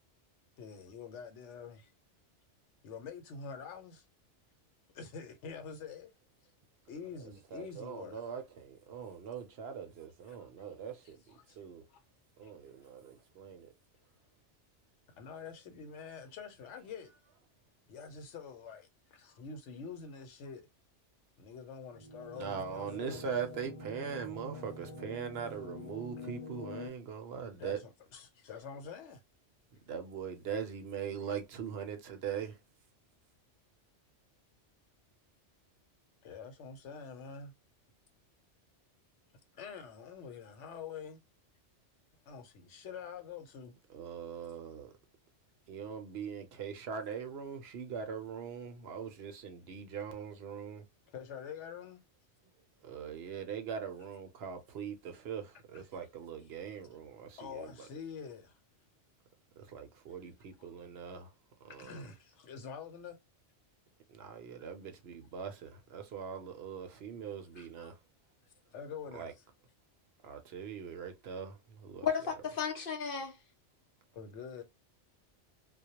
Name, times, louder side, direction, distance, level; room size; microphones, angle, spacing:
voice 1, 0.6-1.9 2.8-4.0 4.9-6.1 6.9-8.2 10.3-10.5 11.3-11.6 12.4-12.5 15.2-17.1 17.9-20.6 21.4-23.4 27.6-29.2 36.2-37.5 39.5-41.2 42.3-43.7 51.1-52.0 55.7-55.8 57.4-58.6 60.6-60.7 61.7-63.2 67.5-68.0 68.7-69.3 74.1-74.6, left 6 dB, 80° left, 0.9 m, -46 dB
voice 2, 7.1-11.8 12.4-13.7 22.4-27.8 29.9-32.6 43.9-44.9 45.7-50.9 52.8-57.9 59.6-61.3 61.6-62.0 64.1-68.0 69.1-69.3 70.2-72.1, right 7 dB, 65° right, 0.8 m, -41 dB
sound 1, 21.9-26.9, left 3 dB, 10° left, 0.8 m, -46 dB
voice 3, 72.0-73.4, left 7 dB, 60° left, 0.7 m, -33 dB
2.2 x 2.0 x 2.8 m
omnidirectional pair, 1.2 m